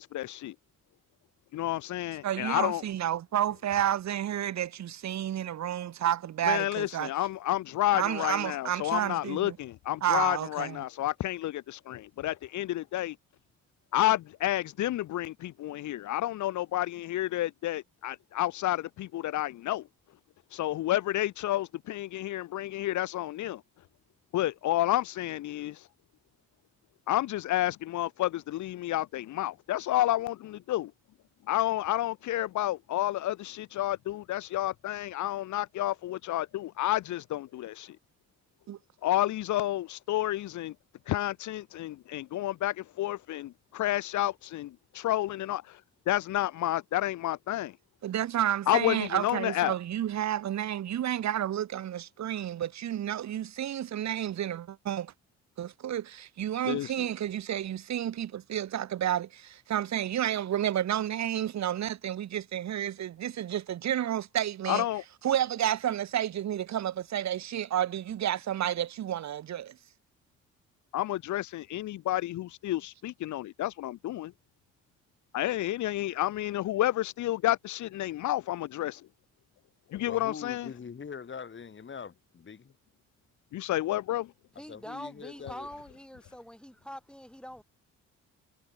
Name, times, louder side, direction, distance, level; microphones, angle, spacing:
voice 1, 0.0-0.5 1.5-2.8 6.4-13.2 13.9-19.8 20.5-23.6 24.3-25.8 27.1-30.9 31.5-38.0 39.0-40.7 41.1-45.8 46.1-47.7 48.7-49.7 56.6-56.9 64.7-65.0 70.9-74.3 75.3-79.0 79.9-80.7 83.5-84.3, left 14 dB, 75° left, 0.9 m, -30 dB
voice 2, 2.2-7.1 7.9-9.6 10.0-10.8 38.7-38.8 48.0-55.1 55.6-64.8 65.2-69.8, right 11 dB, 65° right, 1.8 m, -31 dB
voice 3, 80.1-82.7 84.6-85.7, left 6 dB, 40° left, 3.3 m, -43 dB
voice 4, 84.6-87.6, equal, 5° left, 4.9 m, -44 dB
cardioid pair, 90°, 30 cm